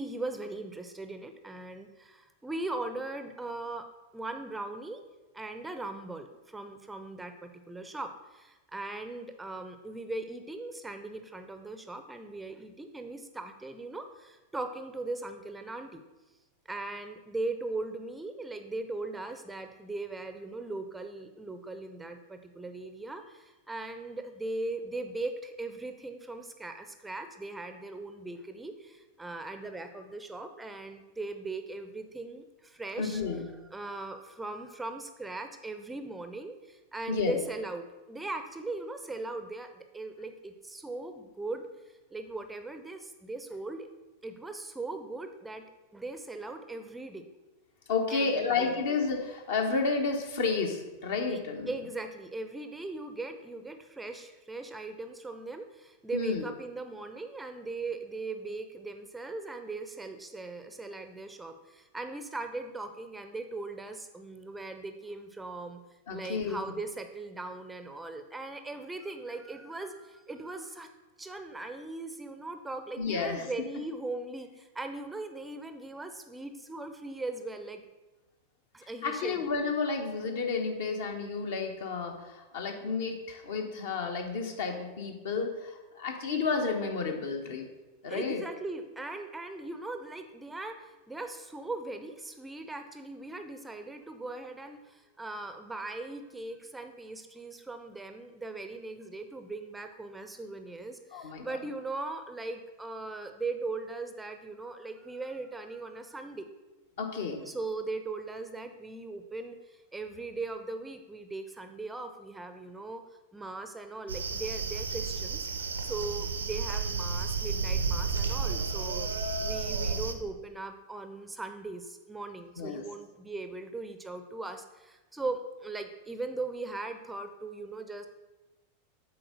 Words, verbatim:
He was very interested in it, and we ordered uh, one brownie and a rum ball from from that particular shop. And um, we were eating, standing in front of the shop, and we are eating, and we started, you know, talking to this uncle and auntie. And they told me, like they told us that they were, you know, local local in that particular area, and they they baked everything from sca- scratch. They had their own bakery uh, at the back of the shop, and they bake everything fresh uh, from from scratch every morning, and they Yes. sell out. They actually, you know, sell out. They are they- like, it's so good. Like whatever they s- they sold, it was so good that they sell out every day. Okay, Every like day. it is every day it is freeze, right? E- exactly, every day you get you get fresh fresh items from them. They wake up in Hmm. the morning, and they they bake themselves, and they sell sell, sell at their shop. And we started talking, and they told us um, where they came from, like how Okay. they settled down and all, and everything. Like it was it was such a nice, you know, talk. Like they were Yes. very homely, and you know, they even gave us sweets for free as well. Like he Actually, said. whenever like visited any place and you like uh, uh, like meet with uh, like this type of people, actually it was a memorable trip, right? Exactly. And and you know, like they are they are so very sweet. Actually, we had decided to go ahead and uh, buy cakes and pastries from them the very next day to bring back home as souvenirs. Oh my But God. you know, like uh, they told us that, you know, like we were returning on a Sunday. Okay. So they told us that we open every day of the week. We take Sunday off. We have, you know, mass and all. Like they're they're Christians, so they have mass, midnight mass and all. So we we don't open up on Sundays morning, so you Yes. won't be able to reach out to us. So like, even though we had thought to, you know, just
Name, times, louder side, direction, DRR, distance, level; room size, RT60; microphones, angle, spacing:
voice 1, 0.0-3.9 4.1-5.0 5.3-16.0 16.7-41.7 42.1-43.9 44.2-45.7 45.9-47.3 48.1-48.8 51.3-51.4 51.7-65.8 66.1-70.9 71.2-77.8 78.7-79.4 88.1-106.5 107.4-113.0 113.3-115.5 115.8-119.1 119.4-128.1, right 2 dB, 10° right, 7 dB, 0.6 m, -39 dB
voice 2, 33.0-33.5 37.1-37.4 47.9-51.7 56.1-56.4 66.1-66.6 73.0-73.5 79.0-87.7 88.0-88.4 101.1-101.5 107.0-107.4 122.6-122.8, left 4 dB, 55° left, 3 dB, 1.2 m, -31 dB
sound 1, 114.1-120.1, right 4 dB, 75° right, 0.7 m, -32 dB
7.7 x 4.4 x 6.6 m, 1.1 s
figure-of-eight pair, 90°, 0 cm